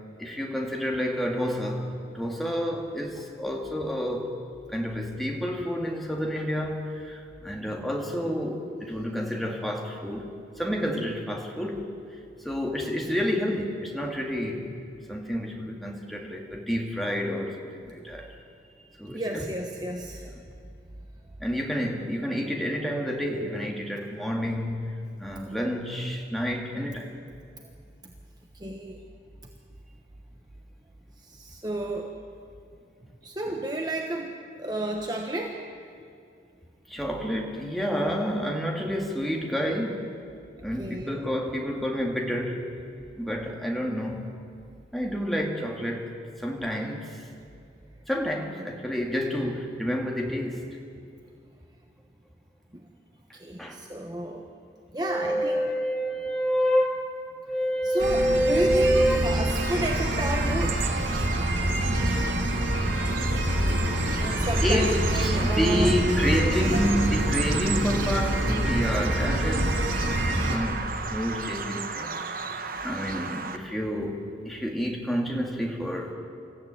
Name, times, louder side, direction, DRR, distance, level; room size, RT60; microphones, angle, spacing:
voice 1, 0.2-4.3 4.7-10.3 10.6-11.9 12.4-14.7 15.1-18.3 19.0-19.4 21.4-27.2 36.9-40.1 40.6-42.7 43.2-44.3 44.9-47.2 48.1-50.7 53.3-53.8 55.0-59.2 64.6-69.7 70.5-72.3 72.8-76.1, equal, ahead, 0 dB, 2.1 m, -29 dB
voice 2, 19.1-20.3 27.6-27.7 28.0-28.1 28.5-29.0 31.2-32.1 33.2-35.6 40.6-41.2 52.7-52.9 53.3-54.4 54.9-55.7 57.8-60.8 64.2-65.9 66.4-66.6, right 1 dB, 20° right, 2 dB, 1.1 m, -32 dB
sound 1, 58.0-70.6, right 1 dB, 80° right, 3.2 m, -26 dB
Bird vocalization bird call bird song, 59.5-73.6, right 5 dB, 50° right, 1.1 m, -35 dB
25.5 x 14.5 x 8.9 m, 2.3 s
head